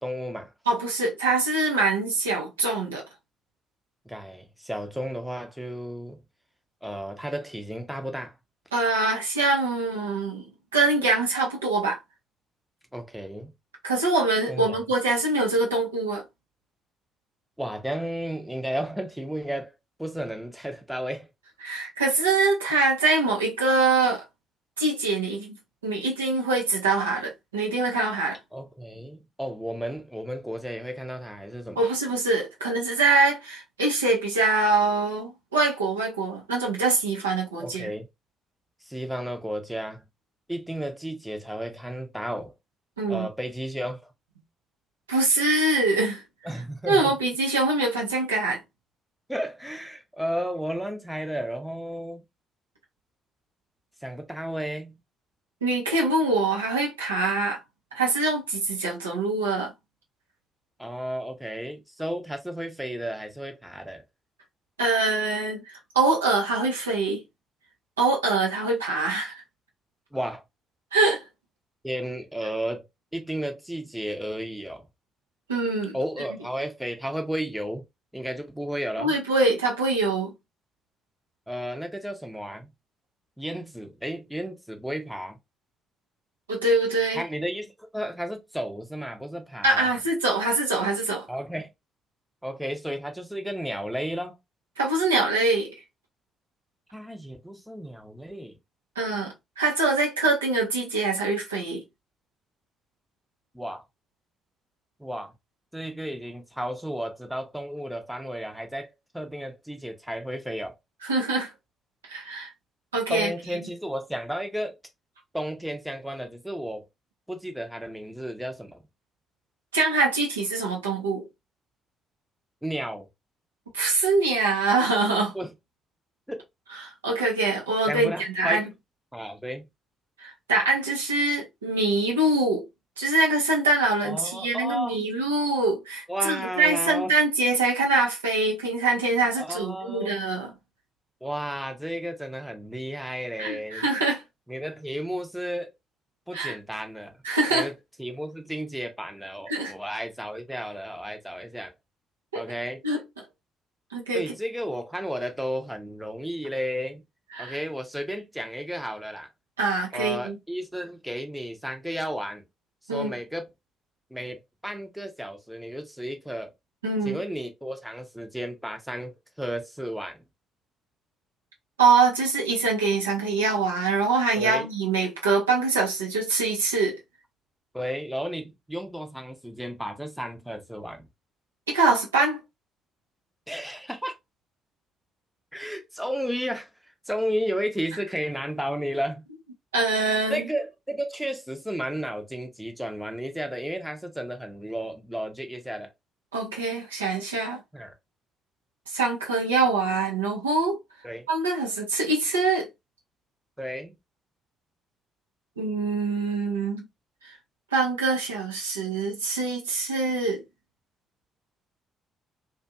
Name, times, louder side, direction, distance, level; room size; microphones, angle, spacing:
voice 1, 0.0-0.5 4.1-6.2 6.8-8.3 12.9-13.5 14.5-14.8 17.6-19.7 20.0-21.3 28.5-31.8 37.6-38.1 38.9-40.0 40.5-42.5 43.1-44.1 46.4-47.1 49.3-52.2 54.0-55.0 60.8-64.0 70.1-70.4 71.8-72.8 73.1-74.9 75.9-77.8 78.1-79.1 81.5-82.7 83.4-85.4 87.1-89.9 91.3-91.7 92.4-94.4 96.9-98.6 103.5-103.8 105.0-105.3 105.7-110.7 113.1-114.8 115.3-116.9 117.3-118.8 122.6-123.1 125.3-125.5 126.3-126.4 127.9-128.6 129.1-129.7 134.0-135.0 136.1-137.1 139.4-140.1 141.2-143.8 144.5-145.7 146.3-147.1 147.5-147.7 148.0-151.7 152.3-152.8 154.1-157.0 157.4-159.3 159.9-162.4 162.9-163.5 164.1-166.5 167.1-170.2 174.4-174.7 177.7-181.1 183.5-184.2 185.5-186.7 187.1-189.3 190.3-195.9 197.7-197.9 201.0-201.3 203.6-204.0, equal, ahead, 0.7 m, -33 dB
voice 2, 0.7-3.0 8.7-10.4 10.7-12.0 13.8-16.2 21.6-24.2 24.8-25.5 25.8-28.4 31.8-37.9 43.0-43.3 45.1-46.2 46.9-48.6 55.6-57.6 57.9-59.7 64.8-67.2 68.0-69.4 70.9-71.2 75.5-75.9 79.0-80.3 86.5-87.2 89.6-91.2 94.8-95.7 99.0-101.8 111.0-111.5 112.1-112.5 112.9-113.3 119.7-121.2 123.7-125.3 127.0-128.6 130.2-132.6 133.0-140.5 143.4-144.2 146.3-146.6 147.2-147.7 149.5-149.7 152.3-152.4 152.8-153.0 153.9-154.2 157.3-157.6 159.6-160.4 162.9-163.1 166.8-167.2 171.8-177.0 181.7-182.4 189.7-190.4 196.3-197.6 198.9-200.8 201.3-202.7 205.6-206.9 207.7-210.4, right 3 dB, 80° right, 0.6 m, -24 dB
2.5 x 2.3 x 2.5 m
figure-of-eight pair, 40°, 0 cm